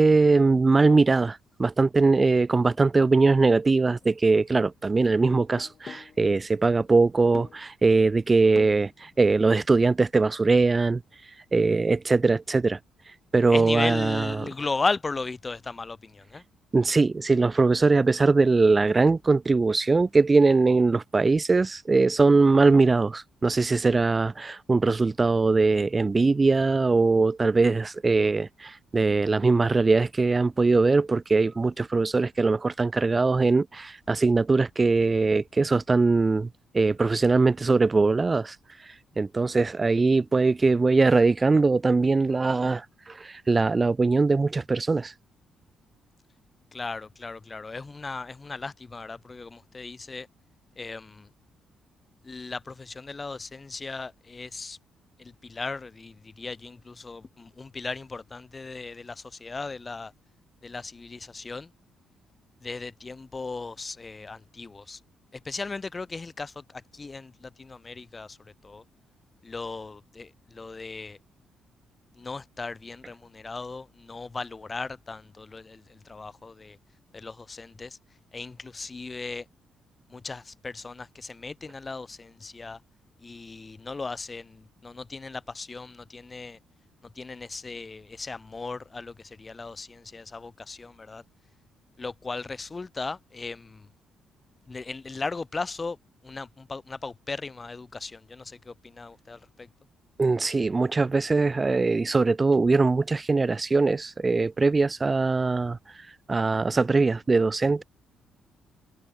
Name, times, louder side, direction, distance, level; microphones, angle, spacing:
voice 1, 0.0-12.8 13.1-14.5 16.7-36.5 36.7-45.1 100.2-107.8, right 3 dB, 25° right, 0.4 m, -22 dB
sound 1, 4.0-4.1 5.0-6.3 7.3-7.8 8.6-9.9, left 7 dB, 50° left, 6.3 m, -46 dB
voice 2, 13.5-16.4 46.7-50.3 50.8-51.3 52.2-54.8 55.2-60.1 60.6-61.7 62.6-65.0 65.3-68.8 69.4-71.2 72.1-76.8 77.1-78.0 78.3-79.5 80.1-82.8 83.2-86.6 87.0-91.2 92.0-93.9 94.7-96.0 96.2-99.7, left 3 dB, 25° left, 0.8 m, -36 dB
cardioid pair, 90°, 0 cm